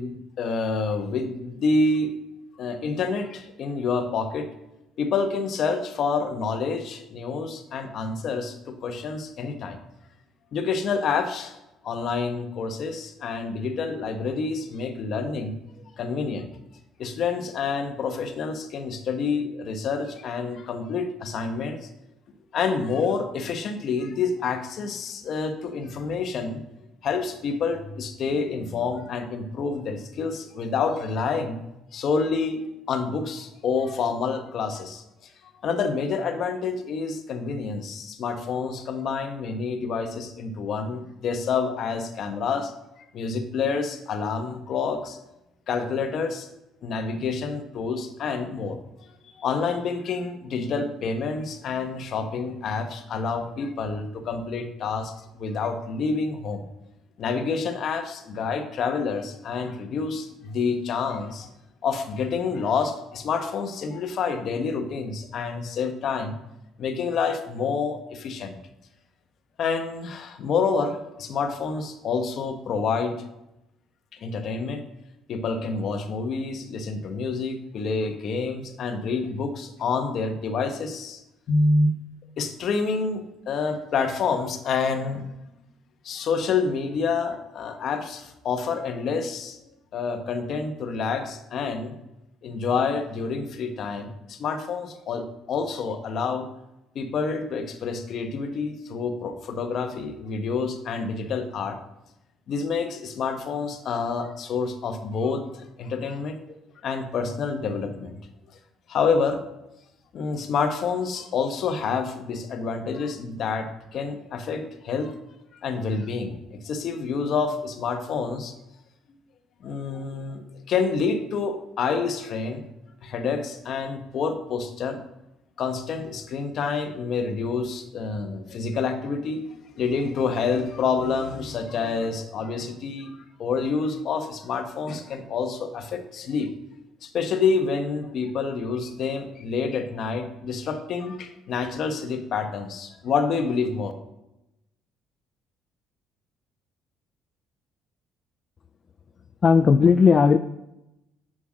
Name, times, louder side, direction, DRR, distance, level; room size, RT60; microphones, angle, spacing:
voice 1, 0.0-2.1 2.6-4.5 5.0-9.8 10.5-11.6 11.8-15.6 16.0-16.5 17.0-21.9 22.5-26.6 27.0-31.6 31.9-35.0 35.6-45.2 45.7-46.5 46.8-48.8 49.4-56.6 57.2-61.5 61.8-66.4 66.8-68.5 69.6-73.2 74.2-74.8 75.3-81.2 81.5-81.9 82.4-85.2 86.0-89.6 89.9-92.0 92.4-96.5 96.9-101.8 102.5-106.4 106.8-108.2 108.9-109.4 110.1-115.1 115.6-118.5 119.6-120.4 120.7-122.7 123.0-125.0 125.6-129.4 129.8-136.5 137.0-143.9, left 5 dB, 55° left, 7 dB, 1.2 m, -28 dB
voice 2, 149.4-150.4, left 5 dB, 35° left, 11 dB, 0.4 m, -16 dB
7.9 x 7.6 x 6.4 m, 0.91 s
cardioid pair, 130°, 0 cm